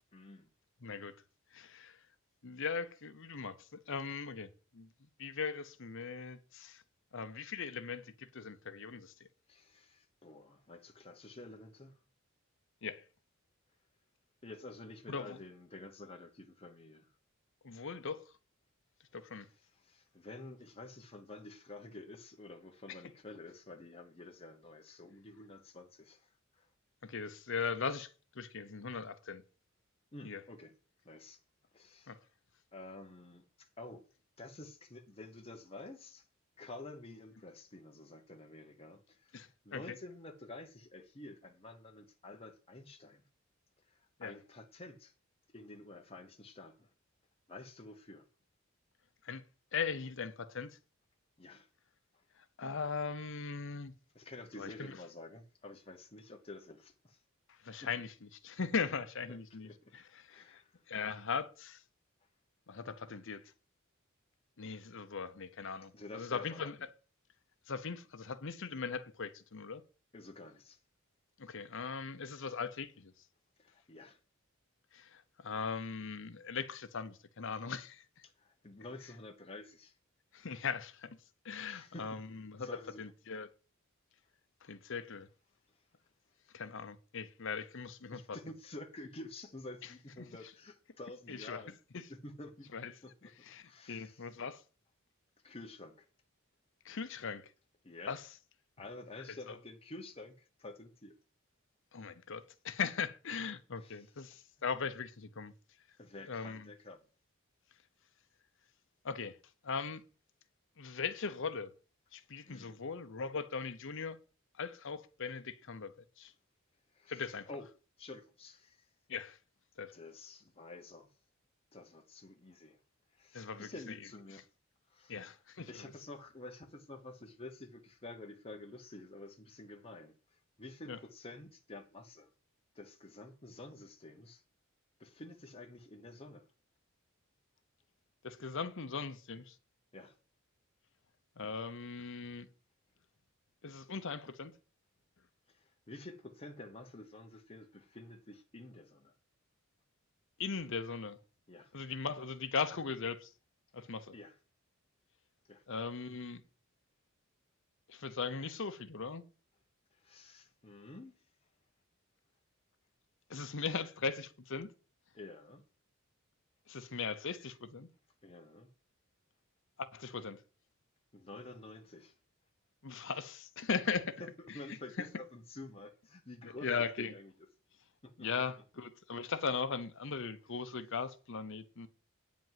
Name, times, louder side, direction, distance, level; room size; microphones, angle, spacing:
voice 1, 0.1-0.5 9.5-11.9 14.4-17.1 19.5-26.7 30.1-30.7 31.0-31.4 31.7-32.2 32.7-34.0 34.4-36.3 36.6-43.2 43.9-45.1 45.5-46.9 47.5-48.3 51.4-51.7 52.1-52.2 54.1-57.2 57.8-57.9 59.3-59.4 59.6-59.9 60.3-60.8 65.9-66.7 70.1-70.8 73.6-74.2 78.2-79.9 81.7-82.2 82.6-83.0 88.1-91.7 92.1-92.7 93.0-93.3 93.6-94.3 95.4-96.1 97.8-98.2 98.8-101.1 103.8-104.1 106.0-107.0 112.4-112.8 116.9-117.7 118.0-118.9 119.9-121.1 121.7-122.8 123.1-124.4 124.9-125.3 125.7-132.3 132.7-134.4 135.0-136.5 139.9-140.2 145.5-149.1 151.5-151.7 154.1-154.3 155.4-155.6 159.9-161.2 165.1-165.6 168.2-168.7 171.1-172.1 174.2-174.3 174.5-177.3 178.0-178.5, left 2 dB, 30° left, 1.0 m, -50 dB
voice 2, 0.8-1.2 1.5-2.0 2.4-6.8 7.1-9.3 12.8-13.0 15.1-15.4 17.6-18.2 19.1-19.5 22.9-23.0 27.0-29.4 30.2-30.4 32.1-32.2 39.3-40.0 44.2-44.3 49.2-49.4 49.7-50.8 52.4-53.9 54.6-55.0 57.6-60.6 60.9-61.8 62.7-63.4 64.6-66.8 67.7-69.8 71.4-73.1 74.9-78.0 80.3-81.2 81.4-82.7 83.0-83.5 84.6-85.3 86.5-88.4 90.2-90.3 91.3-91.6 91.9-92.1 92.7-92.9 93.4-94.6 96.8-97.5 98.1-98.2 99.5-99.6 101.9-105.5 106.3-106.7 109.0-109.4 109.6-110.0 110.8-111.7 112.1-114.2 114.6-116.3 117.1-117.5 119.1-119.4 119.8-119.9 123.3-124.0 125.1-125.9 130.9-131.0 138.2-139.6 141.4-142.5 143.6-144.5 150.4-151.2 151.7-153.3 153.7-154.2 155.7-156.4 157.9-159.2 163.3-164.7 166.7-167.9 169.8-170.4 172.8-174.2 174.5-174.6 175.0-175.1 176.4-177.1 178.2-181.9, left 5 dB, 65° left, 0.8 m, -39 dB
9.2 x 5.2 x 7.5 m
head